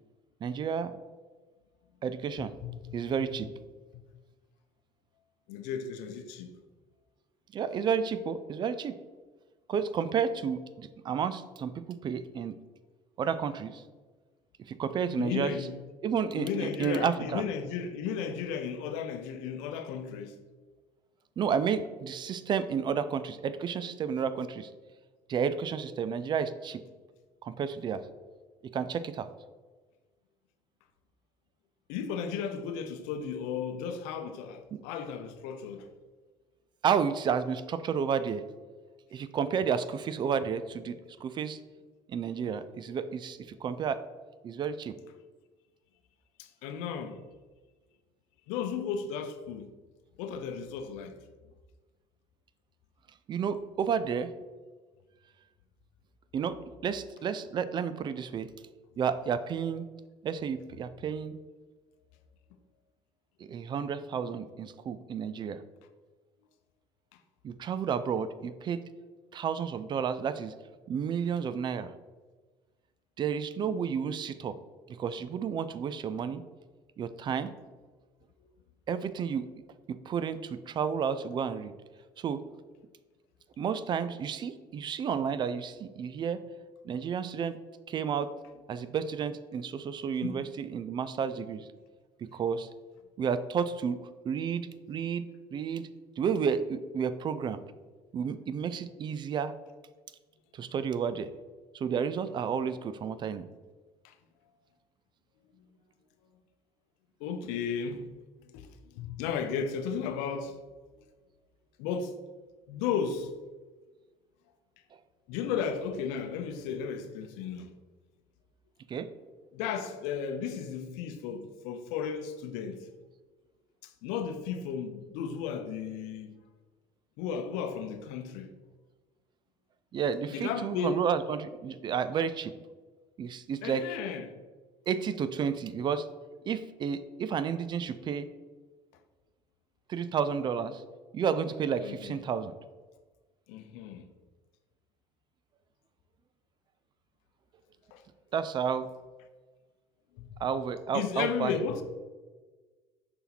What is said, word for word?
Nigeria education is very cheap. Nigeria education is it cheap? Yeah, it's very cheap. Oh. It's very cheap. Because compared to the amount some people pay in other countries, if you compare it to You mean Nigeria, like even you in, mean in, in Nigeria? You mean Africa, Nigeria? You mean Nigeria in other Nigeria in other countries? no, I mean the system in other countries, education system in other countries, their education system, Nigeria is cheap compared to theirs. You can check it out. Is it for Nigeria to go there to study, or just how it how it has been structured? How it has been structured over there, if you compare their school fees over there to the school fees in Nigeria, it's, ve- it's if you compare, it's very cheap. And now, those who go to that school, what are the results like? You know, over there, you know, let's let's let, let me put it this way. You are you are paying, let's say you, you are paying a hundred thousand in school in Nigeria. You traveled abroad, you paid thousands of dollars, that is millions of naira. There is no way you will sit up because you wouldn't want to waste your money, your time, everything you you put in to travel out to go and read. So most times you see you see online that you see you hear Nigerian student came out as the best student in so so so university in the master's degrees because we are taught to read, read, read. The way we are, we are programmed, we- it makes it easier to study over there. So their results are always good from what I know. Okay, now I get you're talking about, but those. Do you know that? Okay, now let me say, let me explain to you now. Okay? That's uh, this is the fees for for foreign students, not the fee from those who are the who are who are from the country. Yeah, the They fee can't too from pay. those country are very cheap. It's, it's like Ehen. eighty to twenty because if a if an indigent should pay three thousand dollars, you are going to pay like fifteen thousand. Mm-hmm. That's how how ve- how, It's how far everywhere. it is. What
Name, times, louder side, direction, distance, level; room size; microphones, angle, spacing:
voice 1, 0.4-1.0 2.0-2.5 2.9-3.5 7.5-9.0 9.7-12.6 13.2-13.8 14.6-15.5 16.0-17.4 21.4-24.7 25.3-26.8 27.4-28.0 28.6-29.3 34.7-34.8 36.8-38.4 39.1-41.6 42.1-44.0 44.4-45.0 53.3-54.3 56.3-58.5 59.0-59.9 60.2-61.4 63.4-65.6 67.4-68.8 69.3-70.5 70.9-71.9 73.2-74.6 74.9-76.4 77.0-77.5 78.9-79.5 79.9-81.7 82.2-82.4 83.6-86.4 86.8-87.6 87.9-88.3 88.7-91.7 92.2-92.7 93.2-95.3 95.5-95.9 96.2-97.6 98.1-99.5 100.5-101.3 101.7-103.5 118.9-119.1 129.9-132.5 133.2-133.9 134.9-136.1 136.5-138.3 139.9-140.8 141.1-142.5 148.3-148.9 150.4-151.5, right 7 dB, 40° right, 0.4 m, -31 dB
voice 2, 2.6-3.0 5.5-6.6 15.2-15.8 16.4-20.4 31.9-35.9 46.4-47.2 48.5-49.7 50.2-51.2 67.1-67.2 90.2-90.5 104.0-104.1 105.5-105.7 107.2-108.2 108.5-110.7 111.8-112.2 112.7-113.3 115.3-117.7 119.5-122.9 123.8-126.4 127.2-128.5 130.3-131.1 133.6-134.3 141.8-142.2 143.5-144.1 147.9-148.0 150.2-150.3 150.9-151.8, left 6 dB, 80° left, 0.6 m, -34 dB
5.8 x 4.2 x 4.0 m
supercardioid pair, 100°, 12 cm